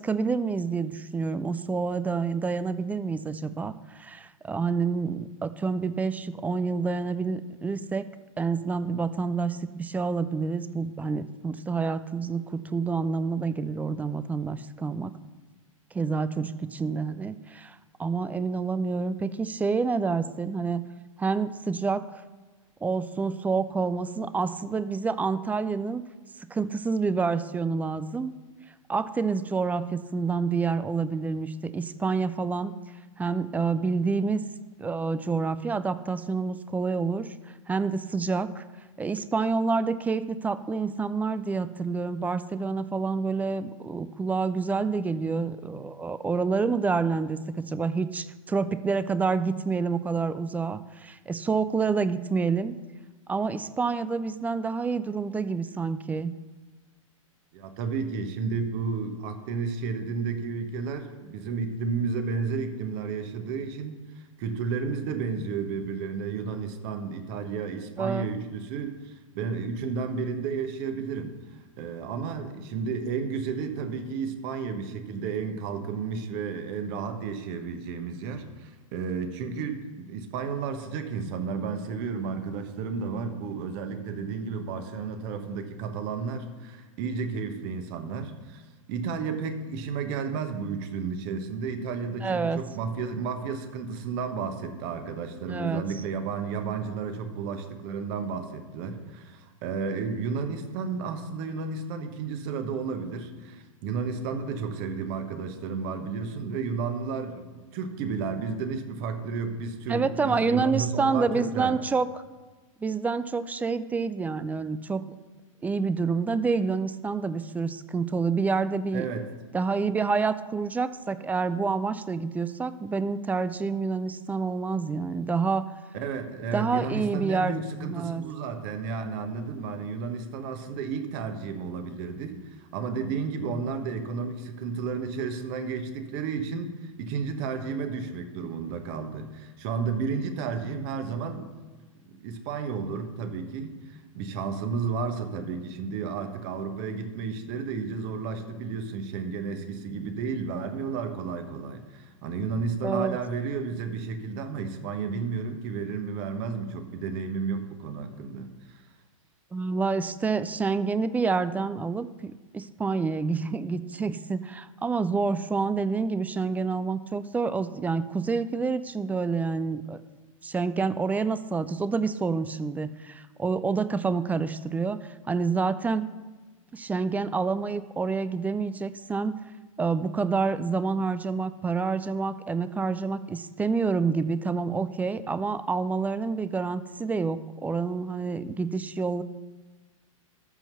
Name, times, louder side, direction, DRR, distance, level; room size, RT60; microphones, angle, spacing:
voice 1, 0.0-8.1 8.4-15.1 15.9-20.8 21.2-22.2 22.8-26.0 26.5-28.3 28.9-32.7 33.2-34.4 34.8-37.3 37.7-38.6 39.0-47.4 47.7-52.7 53.3-56.3 68.0-68.3 92.2-92.6 95.5-95.8 109.9-112.1 112.8-115.0 115.6-119.0 119.5-125.7 126.5-128.2 152.8-153.2 159.5-170.0 170.4-176.1 176.7-179.4 179.8-189.2, right 4 dB, 10° right, 14 dB, 0.4 m, -28 dB
voice 2, 57.5-64.0 64.4-71.4 71.8-88.6 88.9-111.8 118.9-119.3 125.9-141.5 142.0-158.8, right 5 dB, 45° right, 8 dB, 1.2 m, -32 dB
13.5 x 4.5 x 6.8 m, 1.2 s
figure-of-eight pair, 100°, 17 cm